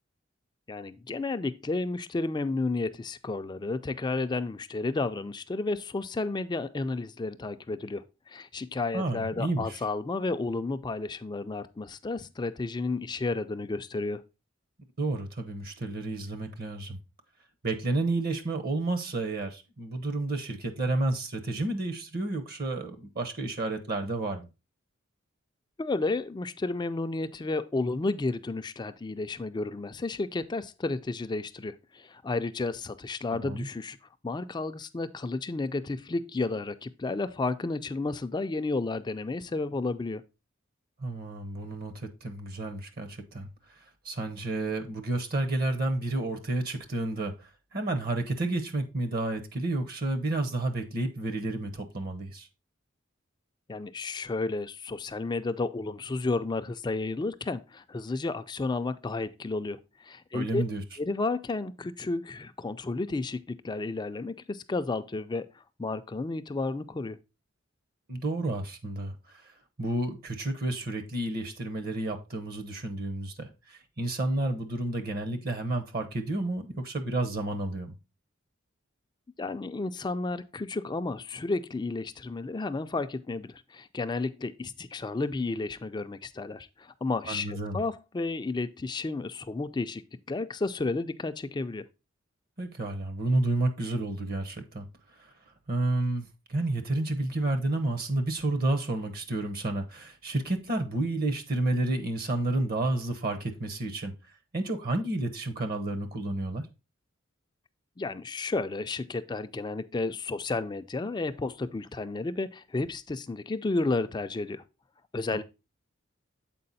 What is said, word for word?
Yani genellikle müşteri memnuniyeti skorları, tekrar eden müşteri davranışları ve sosyal medya analizleri takip ediliyor. Ha, Şikayetlerde iyiymiş. azalma ve olumlu paylaşımların artması da stratejinin işe yaradığını gösteriyor. Doğru, tabii müşterileri izlemek lazım. Beklenen iyileşme olmazsa eğer, bu durumda şirketler hemen strateji mi değiştiriyor yoksa başka işaretler de var mı? Böyle müşteri memnuniyeti ve olumlu geri dönüşlerde iyileşme görülmezse şirketler strateji değiştiriyor. Ayrıca satışlarda Tamam. düşüş, marka algısında kalıcı negatiflik ya da rakiplerle farkın açılması da yeni yollar denemeye sebep olabiliyor. Tamam, bunu not ettim. Güzelmiş gerçekten. Sence bu göstergelerden biri ortaya çıktığında hemen harekete geçmek mi daha etkili yoksa biraz daha bekleyip verileri mi toplamalıyız? Yani şöyle, sosyal medyada olumsuz yorumlar hızla yayılırken hızlıca aksiyon almak daha etkili oluyor. Öyle Elde mi diyorsun? veri varken küçük, kontrollü değişikliklerle ilerlemek riski azaltıyor ve markanın itibarını koruyor. Doğru aslında. Bu küçük ve sürekli iyileştirmeleri yaptığımızı düşündüğümüzde insanlar bu durumda genellikle hemen fark ediyor mu yoksa biraz zaman alıyor mu? Yani insanlar küçük ama sürekli iyileştirmeleri hemen fark etmeyebilir. Genellikle istikrarlı bir iyileşme görmek isterler. Ama Anladım. şeffaf ve iletişim ve somut değişiklikler kısa sürede dikkat çekebiliyor. Pekâlâ, bunu duymak güzel oldu gerçekten. Emm, yani yeterince bilgi verdin ama aslında bir soru daha sormak istiyorum sana. Şirketler bu iyileştirmeleri insanların daha hızlı fark etmesi için en çok hangi iletişim kanallarını kullanıyorlar? Yani şöyle, şirketler genellikle sosyal medya, e-posta bültenleri ve web sitesindeki duyuruları tercih ediyor. Özellikle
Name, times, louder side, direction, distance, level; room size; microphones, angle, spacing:
voice 1, 0.7-14.2 25.8-34.0 34.2-40.2 53.7-60.6 61.0-67.2 79.4-91.8 108.0-114.6 115.1-115.4, left 3 dB, 20° left, 0.4 m, -32 dB
voice 2, 8.9-9.8 15.0-17.0 17.6-24.5 33.4-33.7 41.0-43.5 44.0-52.5 60.3-60.8 68.1-69.4 69.8-77.9 87.3-87.8 92.6-94.9 95.2-95.3 95.7-104.1 104.5-106.7, right 2 dB, 50° right, 1.0 m, -31 dB
7.7 x 4.5 x 4.1 m
head